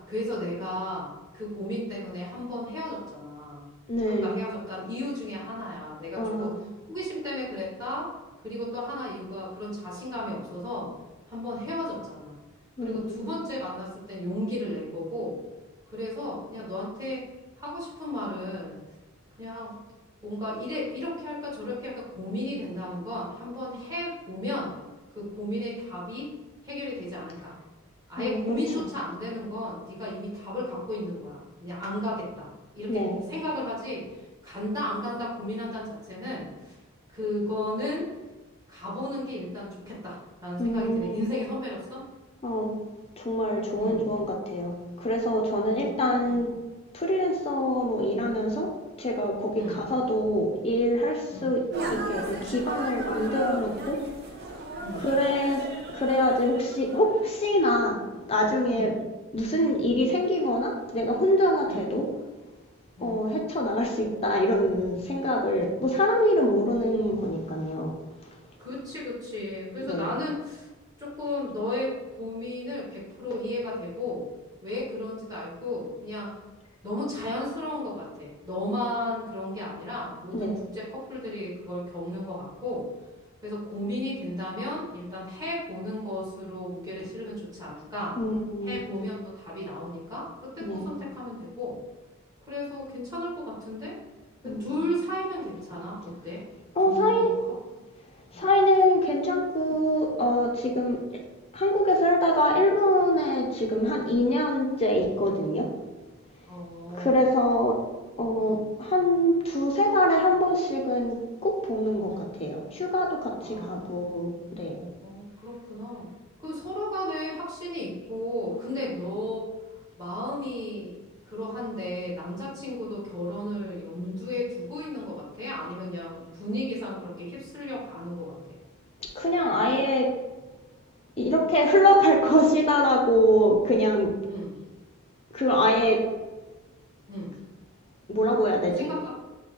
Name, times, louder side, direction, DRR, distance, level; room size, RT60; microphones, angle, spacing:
voice 1, 0.1-3.7 4.2-8.1 8.4-10.9 11.3-12.4 12.8-15.4 15.9-17.3 17.6-18.8 19.4-19.7 20.2-24.7 25.1-26.3 26.6-27.5 28.1-32.5 32.7-36.7 37.1-38.1 38.7-42.0 43.8-44.1 45.6-45.8 46.2-46.4 49.5-49.8 51.3-51.5 54.8-55.1 58.7-59.0 61.7-61.9 63.0-63.2 68.6-70.7 71.0-74.3 74.6-76.4 76.8-82.8 83.4-88.2 88.6-91.8 92.5-94.0 94.4-96.4 96.9-97.5 98.3-98.5 100.7-100.8 106.5-107.2 108.4-108.7 112.0-112.3 113.4-113.9 114.7-116.1 116.4-119.5 120.0-121.0 121.3-128.4 134.3-134.5 137.1-137.3 138.8-139.1, left 1 dB, 15° right, -7 dB, 1.3 m, -34 dB
voice 2, 3.9-4.4 6.2-6.6 12.8-13.2 28.2-28.4 32.9-33.2 40.6-41.1 42.4-42.7 43.2-46.5 46.9-48.7 49.0-51.6 51.9-54.0 54.9-55.6 55.9-58.9 59.3-62.1 63.0-67.9 69.8-70.1 80.3-80.5 88.2-88.8 90.6-90.9 94.4-94.7 96.8-97.3 98.3-101.0 101.5-105.7 106.9-107.8 108.2-111.2 111.4-114.8 129.0-130.1 131.2-134.1 135.3-136.0 138.1-138.9, equal, 25° left, 1 dB, 0.5 m, -24 dB
sound 1, 51.7-57.3, right 2 dB, 45° right, 0.5 m, -35 dB
5.2 x 2.2 x 3.0 m, 1.2 s
head